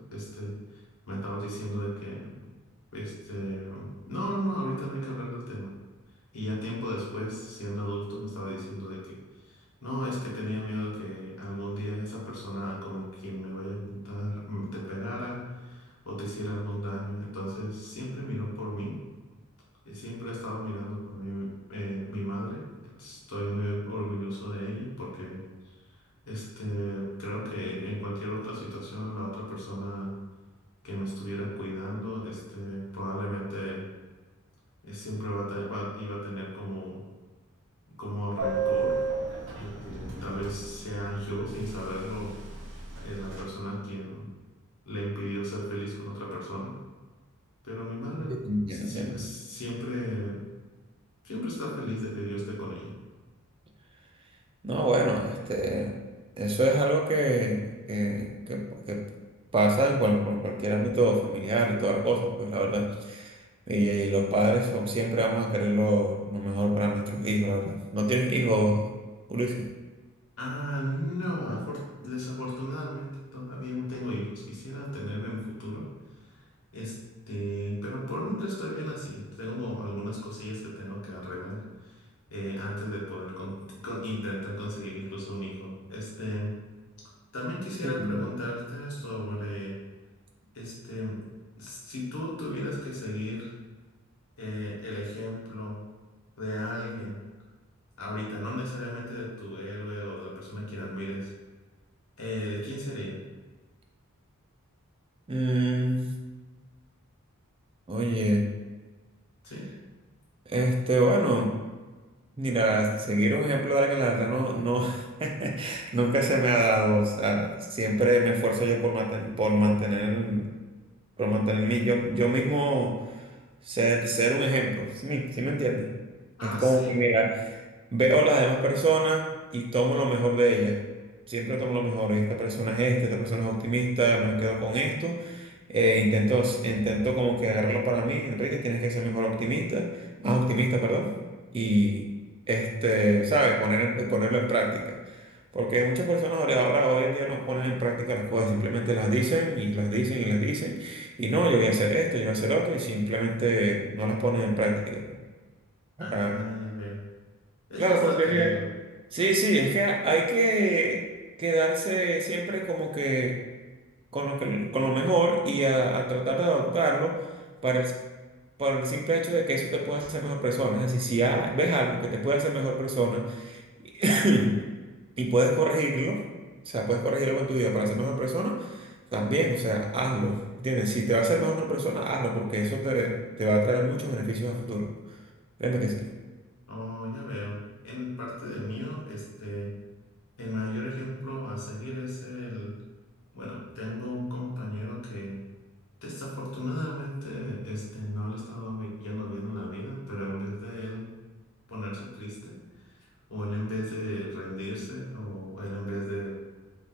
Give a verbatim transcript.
este, me estabas diciendo de que, este, no, no, no, ahorita no hay que hablar del tema. Y ya tiempo después, siendo adulto, me estaba diciendo de que, no, es que tenía miedo que algún día esa persona con quien me vaya a juntar mm, te pegara o te hiciera algún daño. Entonces siempre miró por mí, y siempre he estado mirando por mí, eh, mi madre. Estoy muy orgulloso de ella porque este, creo que en cualquier otra situación la otra persona que me estuviera cuidando este, probablemente eh, siempre va a, te- va- iba a tener como, como rencor. Eh, tal vez sea yo sin saberlo eh, la persona quien le impidió ser feliz con otra persona. Pero mi madre Ya sí, sí, entiendo. siempre, siempre está feliz de que yo esté con ella. No, bueno, este, eso es algo que, que, que- que pasa en cual- por cualquier ámbito familiar y toda la cosa, pues la verdad. Y, y los padres son, siempre vamos a querer lo, lo mejor para nuestros hijos, la ¿verdad? ¿No tienes hijos, Ulises? Ah, no, afor- desafortunadamente todavía no tengo hijos. Quisiera tener en futuro. Este, pero por ahora estoy bien así. Tengo algunas cosillas que tengo que arreglar eh, antes de poder con- con- intentar conseguir incluso un hijo. Este, también quisiera Sí. preguntarte sobre, este, si tú tuvieras que seguir eh, el ejemplo de alguien ahorita, no necesariamente de tu héroe o de la persona a quien admires, eh, ¿de quién sería? Mm, oye, ¿Sí? este, bueno, mira, seguir un ejemplo de alguien, la verdad, no, no, nunca se me ha dado, o sea, siempre me esfuerzo yo por, manten- por mantener, por mantenerme yo, yo mismo ser, ser un ejemplo, ¿sí, me sí me entiendes? Es Ah, como que, sí. mira, veo a las demás personas y tomo lo mejor de ellas. Siempre tomo lo mejor. Esta persona es esta, esta persona es optimista, me quedo con esto. Eh, intento, intento como que agarrarlo para mí. Enrique, tienes que ser mejor optimista, más optimista, perdón. Y, este, ¿sabes? Poner, ponerlo en práctica. Porque muchas personas ahora, ahora, hoy en día no ponen en práctica las cosas, simplemente las dicen y las dicen y las dicen. Y no, yo voy a hacer esto, yo voy a hacer otro, y simplemente no las ponen en práctica. Ah, Ah, ya veo. Eso claro, está porque es que- terrible. sí, sí, es que hay que quedarse siempre como que con lo, que- con lo mejor y a, a tratar de adoptarlo para el, para el simple hecho de que eso te puede hacer mejor persona. Es decir, si ha- ves algo que te puede hacer mejor persona y puedes corregirlo, o sea, puedes corregirlo con tu vida para ser mejor persona, también, o sea, hazlo. ¿Entiendes? Si te va a hacer mejor persona, hazlo, porque eso te, te va a traer muchos beneficios a futuro. Créeme que sí. Oh, ya veo. En parte del mío, este, el mayor ejemplo a seguir es el, bueno, tengo un compañero que desafortunadamente, este, no le estaba bi- yendo bien en la vida, pero en vez de él ponerse triste, o él en vez de rendirse, o él en vez de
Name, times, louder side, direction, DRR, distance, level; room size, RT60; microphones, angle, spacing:
voice 1, 0.1-2.3 2.9-5.7 6.3-9.2 9.4-9.5 9.8-19.0 19.8-25.4 26.3-30.1 30.8-33.8 34.8-37.0 38.0-39.0 39.5-42.3 43.0-44.3 44.9-46.7 47.6-48.4 48.7-50.4 51.2-52.9 70.4-75.8 76.3-76.4 76.7-76.9 77.3-82.0 82.3-86.5 87.3-89.7 90.5-91.2 91.6-93.5 94.4-95.8 96.4-97.2 98.0-101.3 102.2-103.2 109.4-109.6 126.4-127.1 156.0-157.0 157.7-158.6 186.7-189.7 190.4-192.7 193.3-195.4 196.0-201.1 201.7-202.5 202.9-203.0 203.3-206.3, equal, 85° left, -4 dB, 1.3 m, -35 dB
Subway metro underground, 38.4-40.6 40.8-40.9 41.2-41.4 41.7-42.1 42.4-43.4, right 4 dB, 55° right, 0.8 m, -30 dB
voice 2, 48.4-49.2 54.6-56.0 56.4-57.6 57.9-58.6 58.9-59.0 59.5-63.3 63.7-68.8 69.3-69.7 87.8-88.2 105.3-106.1 107.9-108.5 110.5-111.6 112.4-120.5 121.2-122.9 123.7-125.9 126.4-127.6 127.9-129.3 129.5-130.8 131.3-141.1 141.5-142.1 142.5-144.8 145.5-155.0 156.1-156.3 157.8-158.5 159.1-161.0 161.4-163.4 164.1-167.1 167.6-167.9 168.6-173.6 173.9-174.6 175.2-176.2 176.7-184.9 185.6-186.1, right 1 dB, 25° right, 2 dB, 0.4 m, -25 dB
3.3 x 2.7 x 4.3 m, 1.3 s
head